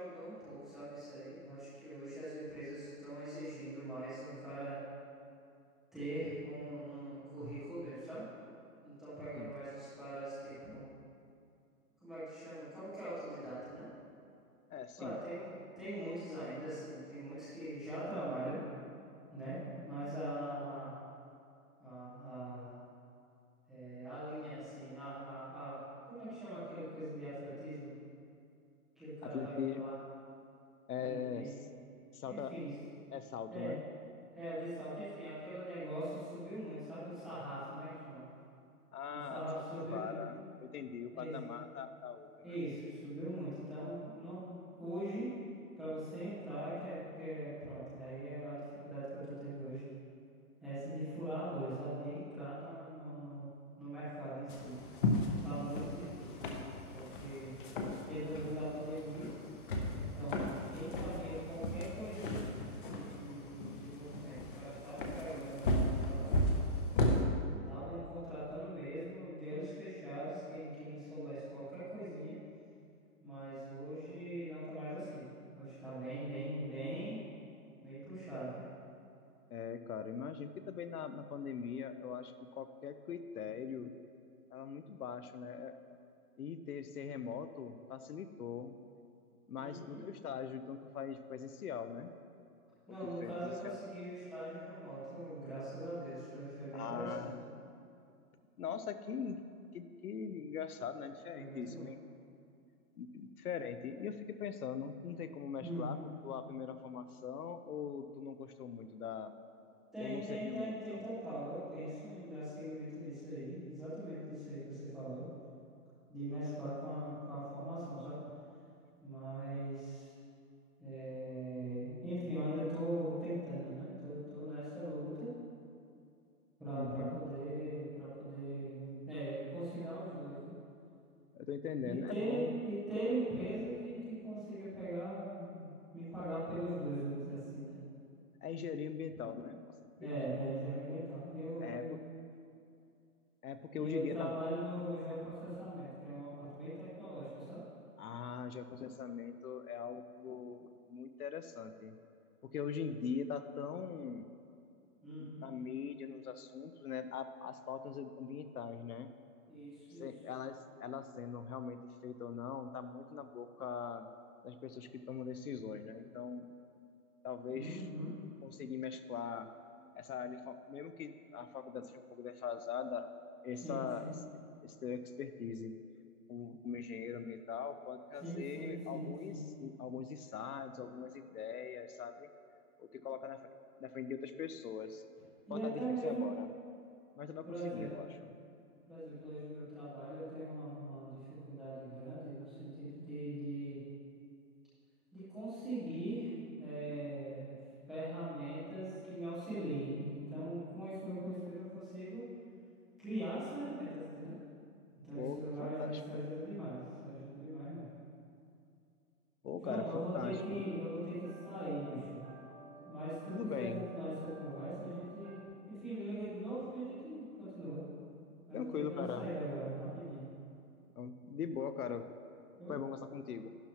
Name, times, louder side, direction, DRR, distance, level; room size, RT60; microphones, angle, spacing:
voice 1, 0.0-4.8 5.9-8.3 8.8-10.8 12.0-13.9 15.0-18.6 19.3-20.9 21.8-22.8 23.7-27.9 29.0-30.0 31.0-31.6 32.2-32.7 33.5-33.7 34.3-38.2 39.1-40.2 41.1-41.3 42.4-44.5 44.8-45.3 45.8-49.8 50.6-53.5 53.8-54.7 55.4-57.5 58.1-59.3 59.9-66.5 67.6-72.4 73.2-75.3 75.5-77.2 77.8-78.7 89.6-90.0 92.9-97.3 101.3-101.9 105.6-105.9 109.9-115.2 116.1-118.2 119.0-120.1 120.8-125.3 126.6-130.5 131.8-137.7 140.0-142.0 143.8-147.6 155.0-155.4 159.5-160.2 167.5-168.1 173.6-174.1 178.2-179.4 185.5-186.3 187.4-187.9 188.9-193.8 195.1-197.6 197.9-202.2 203.0-204.3 205.0-207.9 209.6-212.2 212.8-213.7 213.9-215.4 215.7-217.8 218.5-220.3 222.6-222.7, right 1 dB, ahead, -15 dB, 0.6 m, -41 dB
voice 2, 14.7-15.2 29.2-29.8 30.9-31.7 32.1-32.5 33.1-33.8 38.9-42.6 79.5-84.0 84.5-85.8 86.4-88.8 89.5-92.1 93.2-93.8 96.7-97.4 98.6-99.4 99.7-102.0 103.0-109.3 110.0-111.0 126.7-127.2 131.3-132.6 138.4-139.7 140.0-140.1 141.6-142.0 143.4-144.3 148.0-151.9 152.4-154.3 155.2-159.1 160.0-164.1 164.4-166.5 167.2-167.8 168.4-169.5 170.0-173.1 173.4-174.1 174.6-175.8 176.3-179.3 179.6-182.3 182.8-183.5 183.8-185.0 185.5-186.5 187.2-188.1 205.2-206.2 209.4-210.6 213.3-213.8 218.5-219.3 221.0-222.1 222.7-223.5, left 7 dB, 75° left, 10 dB, 0.8 m, -42 dB
sound 1, 54.5-67.2, left 1 dB, 35° left, 0.9 m, -36 dB
sound 2, 210.0-215.4, right 3 dB, 75° right, 1.9 m, -54 dB
11.5 x 11.0 x 3.0 m, 2.4 s
hypercardioid pair, 160°, 45 cm